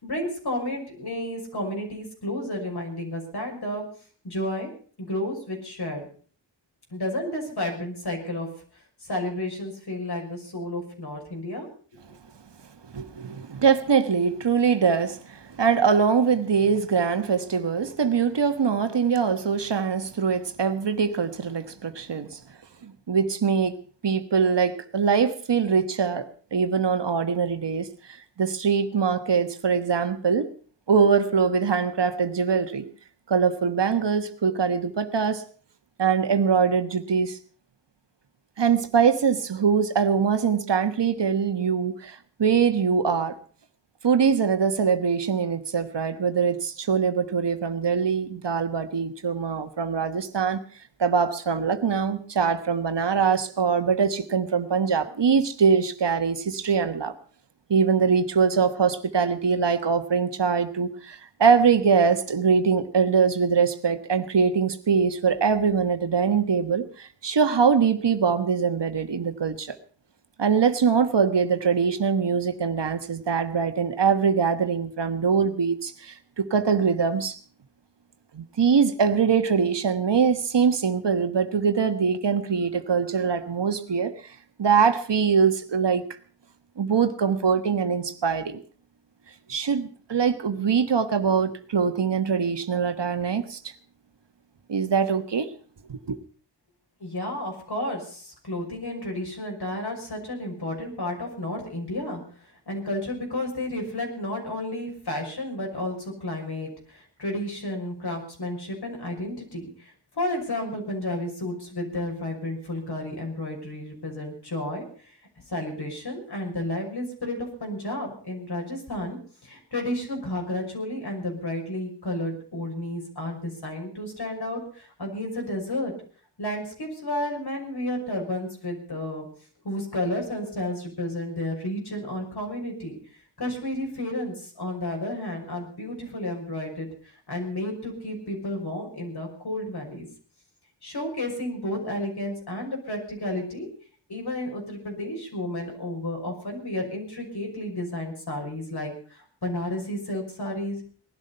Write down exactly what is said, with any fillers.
brings communities, communities closer, reminding us that the joy grows with share. Doesn't this vibrant cycle of celebrations feel like the soul of North India? Definitely, it truly does. And along with these grand festivals, the beauty of North India also shines through its everyday cultural expressions, which make people like life feel richer even on ordinary days. The street markets, for example, overflow with handcrafted jewelry, colorful bangles, fulkari dupattas, and embroidered juttis and spices whose aromas instantly tell you where you are. Food is another celebration in itself, right? Whether it's chole bhature from Delhi, dal bati churma from Rajasthan, kebabs from Lucknow, chaat from Banaras, or butter chicken from Punjab, each dish carries history and love. Even the rituals of hospitality, like offering chai to every guest, greeting elders with respect, and creating space for everyone at the dining table, show how deeply warmth is embedded in the culture. And let's not forget the traditional music and dances that brighten every gathering from dole beats to Kathak rhythms. These everyday traditions may seem simple, but together they can create a cultural atmosphere that feels like both comforting and inspiring. Should like we talk about clothing and traditional attire next? Is that okay? Yeah, of course. Clothing and traditional attire are such an important part of North India and culture because they reflect not only fashion but also climate, tradition, craftsmanship, and identity. For example, Punjabi suits with their vibrant fulkari embroidery represent joy, celebration, and the lively spirit of Punjab. In Rajasthan, traditional ghagra choli and the brightly colored odhnis are designed to stand out against the desert landscapes, while men wear turbans with uh, whose colors and styles represent their region or community. Kashmiri ferns, on the other hand, are beautifully embroidered and made to keep people warm in the cold valleys, showcasing both elegance and practicality. Even in Uttar Pradesh, women over often wear intricately designed saris like Banarasi silk saris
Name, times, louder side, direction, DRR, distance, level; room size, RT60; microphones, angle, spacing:
voice 1, 0.0-3.8 4.2-4.7 5.0-6.1 6.9-8.5 8.7-11.7 97.0-114.8 115.5-119.2 119.4-125.9 126.4-129.3 129.6-133.0 133.4-136.9 137.3-140.1 140.8-143.7 144.1-150.8, left 1 dB, 60° left, 1 dB, 6.0 m, -32 dB
voice 2, 12.9-22.4 22.8-23.7 24.0-30.5 30.9-32.8 33.3-35.4 36.0-37.4 38.6-43.4 44.0-50.6 51.0-57.1 57.7-69.8 70.4-77.4 78.3-86.0 86.8-88.6 89.5-93.7 94.7-95.5 95.9-96.2, right 6 dB, 70° right, 9 dB, 1.5 m, -23 dB
19.5 x 12.0 x 5.6 m, 0.44 s
wide cardioid pair, 85°, 44 cm